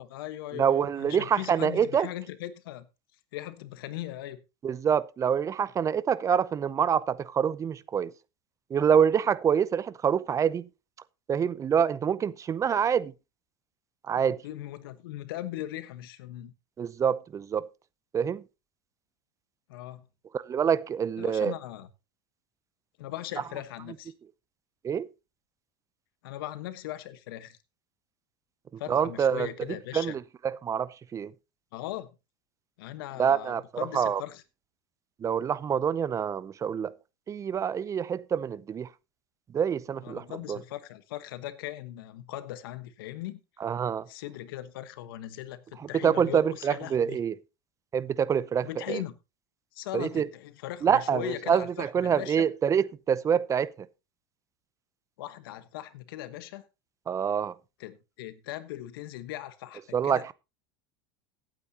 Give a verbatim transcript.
ايوه لو ايوه عشان الريحه في ساعات بتبقى في حاجات خنقتك ريحتها ريحه بتبقى خنيقه. ايوه بالظبط، لو الريحه خنقتك اعرف ان المرعى بتاعت الخروف دي مش كويسه. غير لو الريحه كويسه، ريحه خروف عادي، فاهم؟ اللي هو انت ممكن تشمها عادي عادي. المت- المتقبل الريحه مش. بالظبط بالظبط، فاهم؟ اه وخلي بالك يا باشا، ال- انا انا بعشق احمد الفراخ عن كمان نفسي. تفرق. ايه انا بقى عن نفسي بعشق الفراخ. انت اه فرخه انت مشويه انت كده يا ليك فن باشا. الفراخ، معرفش فيه ايه. اه لا انا انا بقدس بصراحه الفرخ. لو اللحمه ضاني انا مش هقول لا، اي بقى اي حته من الذبيحه دايس انا في انا اللحمه بقدس الضاني. الفرخه الفرخه ده كائن مقدس عندي، فاهمني؟ اه الصدر كده الفرخه وهو نازل لك في بتحب الطحينه تاكل طيب بيرقص، يا الفراخ لهوي. بايه؟ تحب تاكل الفراخ آه، بطحينه. سلطه طريقه فراخ لا مشويه مش كده على قصدي الفحم يا تاكلها باشا. بايه، طريقه التسويه بتاعتها. واحده على الفحم كده يا باشا. اه تت- تتبل وتنزل بيها على الفحم اوصل لك كده.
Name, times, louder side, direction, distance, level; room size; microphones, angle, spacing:
voice 1, 0.0-2.9 3.3-4.4 14.1-16.5 19.7-20.1 21.2-21.9 23.0-24.1 26.2-27.6 28.8-30.2 31.7-32.1 32.8-34.4 40.0-43.4 44.1-47.2 48.6-49.1 49.7-52.4 55.2-56.6 57.8-60.3, left 14 dB, 75° left, 1.3 m, -39 dB
voice 2, 0.5-2.1 4.6-8.1 8.7-10.7 11.3-13.1 14.0-14.4 16.8-17.7 18.1-18.4 20.3-21.5 24.8-25.1 28.7-29.5 29.9-31.3 33.2-34.2 35.2-36.9 37.3-38.9 39.5-40.6 43.6-44.1 45.9-47.4 47.9-49.0 49.9-50.3 50.8-53.9 57.1-57.5 59.9-60.3, right 7 dB, 25° right, 0.6 m, -26 dB
16.0 x 9.0 x 2.9 m
supercardioid pair, 105°, 12 cm